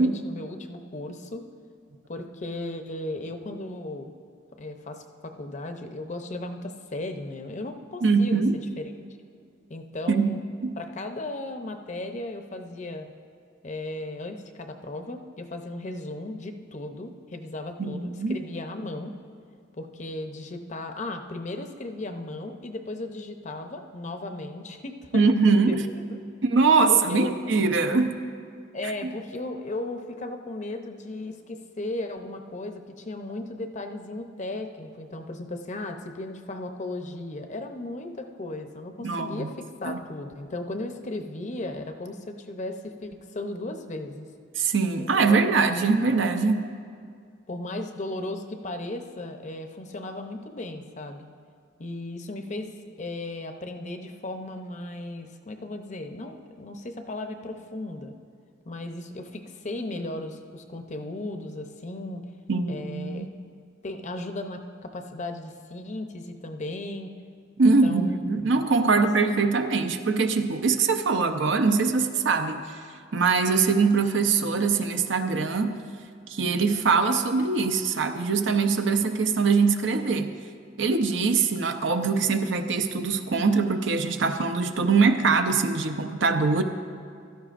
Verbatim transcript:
no meu último curso, porque eu, quando é, faço faculdade, eu gosto de levar muito a sério, né? Eu não consigo ser Uhum. diferente. Então, para cada matéria, eu fazia, é, antes de cada prova, eu fazia um resumo de tudo, revisava tudo, Uhum. escrevia à mão, porque digitar. Ah, primeiro eu escrevia à mão e depois eu digitava novamente todo o Uhum. conteúdo, Nossa, porque mentira. é, porque eu, eu ficava com medo de esquecer alguma coisa, porque tinha muito detalhezinho técnico. Então, por exemplo, assim, ah, disciplina de farmacologia, era muita coisa, eu não conseguia Nossa. fixar tudo. Então, quando eu escrevia, era como se eu estivesse fixando duas vezes. Sim. Ah, é Então, verdade, é verdade. por mais doloroso que pareça, é, funcionava muito bem, sabe? E isso me fez é, aprender de forma mais, como é que eu vou dizer? Não, não sei se a palavra é profunda, mas isso- eu fixei melhor os, os conteúdos, assim, é, Sim. tem, ajuda na capacidade de síntese também. Então, Uhum. Não concordo isso. perfeitamente, porque, tipo, isso que você falou agora, não sei se você sabe, mas eu sigo um professor, assim, no Instagram, que ele fala sobre isso, sabe? Justamente sobre essa questão da gente escrever. Ele disse, nó- óbvio que sempre vai ter estudos contra, porque a gente está falando de todo um mercado, assim, de computadores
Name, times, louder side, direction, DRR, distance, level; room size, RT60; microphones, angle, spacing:
voice 1, 0.0-1.5 2.1-4.1 4.6-8.9 9.7-10.4 10.8-13.1 13.6-19.1 19.8-26.2 26.9-27.3 28.7-44.3 45.0-45.4 47.5-51.3 51.8-52.7 53.0-58.1 58.6-62.2 62.7-63.3 63.8-67.1 67.8-68.3 68.9-69.1, left 2 dB, 40° left, 6 dB, 0.6 m, -36 dB
voice 2, 8.0-8.6 10.1-10.4 10.6-10.7 17.8-18.4 25.1-25.9 26.5-28.2 29.0-29.1 39.0-39.5 39.8-40.0 44.6-46.6 62.5-63.3 67.6-72.6 73.1-75.8 76.3-80.4 80.8-86.6, right 4 dB, 65° right, 7 dB, 0.6 m, -23 dB
15.5 x 13.0 x 2.5 m, 2.2 s
head